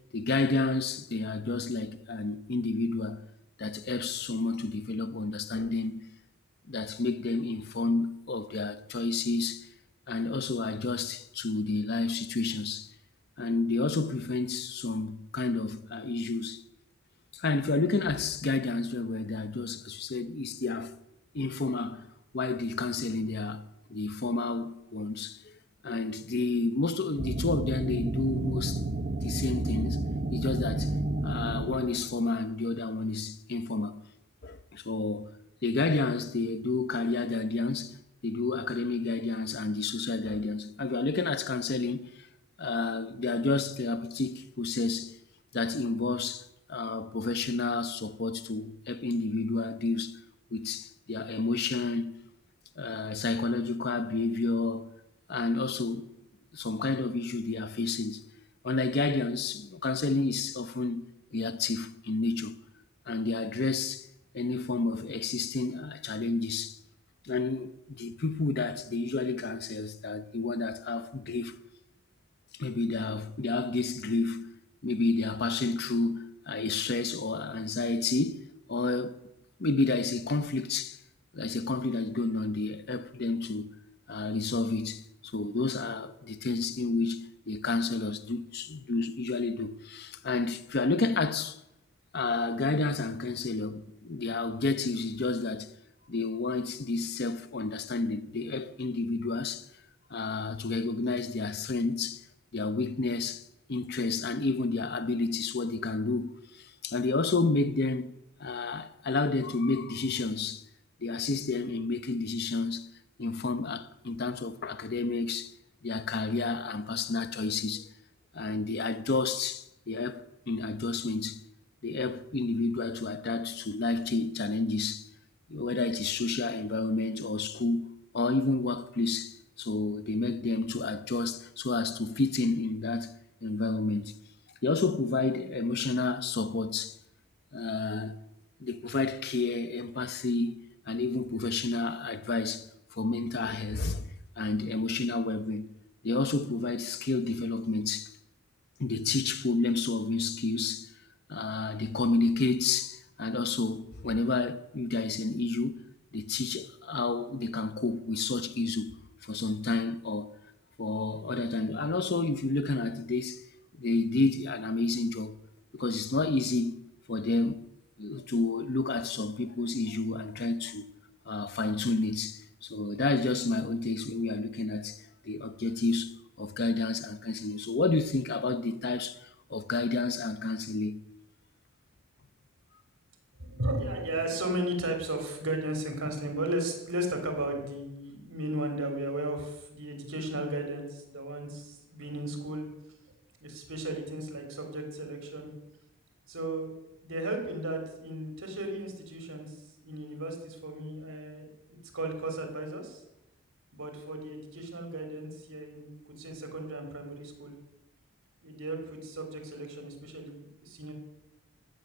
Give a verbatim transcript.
The guidance, they are just like an individual that helps someone to develop understanding, that make them informed of their choices and also adjust to the life situations. And they also prevent some kind of uh, issues. And if you are looking at guidance very well, they are just as you said, is they are informal, while the counseling they are the formal ones. And the most of the two of them they do most the same things. It's just that uh, one is formal and the other one is informal. So the guidance they do career guidance, they do academic guidance and the social guidance. If you are looking at counseling, uh, they are just therapeutic process that involves uh, professional support to help individual deals with their emotion, uh, psychological behavior, and also some kind of issue they are facing. Unlike guidance, counseling is often reactive in nature and they address any form of existing uh, challenges. And the people that they usually counsel that the one that have grief, maybe they have they have this grief, maybe they are passing through uh, a stress or anxiety, or maybe there is a conflict, there is a conflict that's going on. They help them to uh, resolve it. So those are the things in which the counselors do, do usually do. And if you are looking at uh, guidance and counselor, their objectives is just that they want this self-understanding. They help individuals uh, to recognize their strengths, their weakness, interests, and even their abilities, what they can do. And they also make them uh, allow them to make decisions. They assist them in making decisions informed ac- in terms of academics, their career, and personal choices. And they adjust. They help in adjustment. They help individual to adapt to life cha- challenges, whether it is social environment or school or even workplace. So they make them to adjust so as to fit in in that environment. They also provide emotional support. Uh, they provide care, empathy, and even professional advice for mental health and emotional well-being. They also provide skill development. They teach problem solving skills, uh, they communicate, and also whenever if there is an issue, they teach how they can cope with such issue for some time or for other time. And also, if you're looking at this, they did an amazing job because it's not easy for them to look at some people's issue and try to uh, fine tune it. So that is just my own takes when we are looking at the objectives of guidance and counseling. So what do you think about the types of guidance and counseling? Yeah, there are so many types of guidance and counseling, but let's let's talk about the main one that we are aware of, the educational guidance, the ones being in school, especially things like subject selection. So they help in that in tertiary institutions, in universities. For me, uh, it's called course advisors. But for the educational guidance here in, could say in secondary and primary school, they help with subject selection, especially senior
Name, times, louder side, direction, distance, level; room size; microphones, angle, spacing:
voice 1, 0.1-3.3 3.6-6.1 6.7-9.7 10.1-12.9 13.4-16.6 17.3-21.0 21.3-22.1 22.3-25.6 25.8-28.8 29.2-31.0 31.2-34.0 34.4-35.3 35.6-38.0 38.2-42.3 42.6-45.2 45.5-50.2 50.5-52.1 52.8-54.9 55.3-56.1 56.5-58.2 58.6-61.0 61.3-62.6 63.1-64.1 64.3-66.8 67.2-71.5 72.5-74.5 74.8-78.4 78.7-79.3 79.6-81.0 81.3-83.8 84.1-91.6 92.1-95.7 96.1-99.7 100.1-102.2 102.5-110.6 111.0-112.9 113.2-115.5 115.8-117.9 118.3-121.4 121.8-125.1 125.5-127.9 128.1-133.2 133.4-134.2 134.6-137.0 137.5-138.2 138.6-140.6 140.9-145.7 146.0-148.2 148.8-150.9 151.3-155.8 156.1-158.9 159.2-160.3 160.8-163.4 163.7-165.4 165.7-167.6 168.0-170.9 171.3-181.0, left 3 dB, 50° left, 0.6 m, -30 dB
sound 1, 27.2-32.2, right 2 dB, 40° right, 0.7 m, -31 dB
voice 2, 183.4-192.7 193.4-195.5 196.3-196.7 197.0-199.6 199.8-203.0 203.7-207.5 208.4-210.9, right 1 dB, 80° right, 3.2 m, -35 dB
14.5 x 6.2 x 9.4 m
head